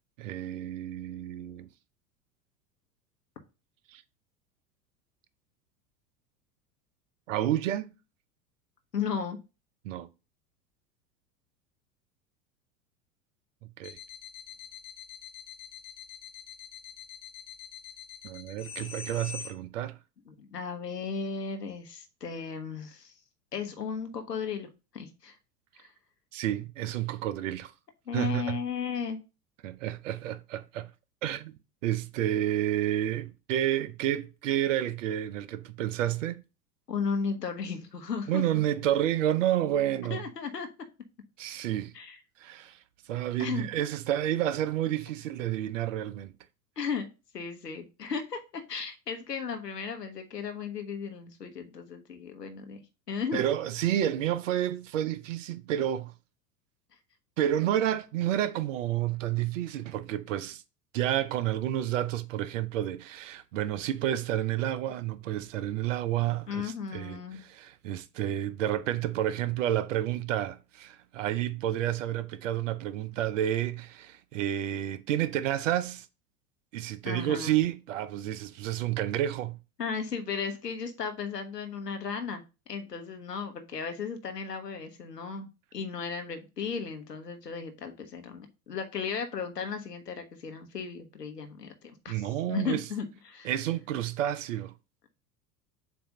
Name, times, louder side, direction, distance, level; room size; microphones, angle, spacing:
voice 1, 0.2-1.7 3.9-4.0 7.3-7.9 9.8-10.1 13.8-14.0 18.2-20.0 26.3-27.7 28.1-28.6 29.6-30.9 31.2-36.4 38.3-40.2 41.4-41.9 42.4-42.8 43.1-46.3 53.3-56.1 57.4-60.6 60.9-76.1 76.7-79.6 92.1-92.9 93.4-94.7, right 12 dB, 55° right, 0.6 m, -30 dB
voice 2, 8.9-9.4 20.3-23.1 23.5-24.7 24.9-25.3 25.8-25.9 28.1-29.2 36.9-38.4 40.1-40.7 41.9-42.2 43.4-43.7 46.8-47.1 47.3-52.8 53.1-53.4 66.5-67.4 77.0-77.5 79.8-82.4 82.7-92.2 92.5-93.5, left 6 dB, 80° left, 1.1 m, -35 dB
sound 1, 13.8-19.5, left 7 dB, 60° left, 1.3 m, -44 dB
7.3 x 2.6 x 5.1 m
figure-of-eight pair, 85°, 47 cm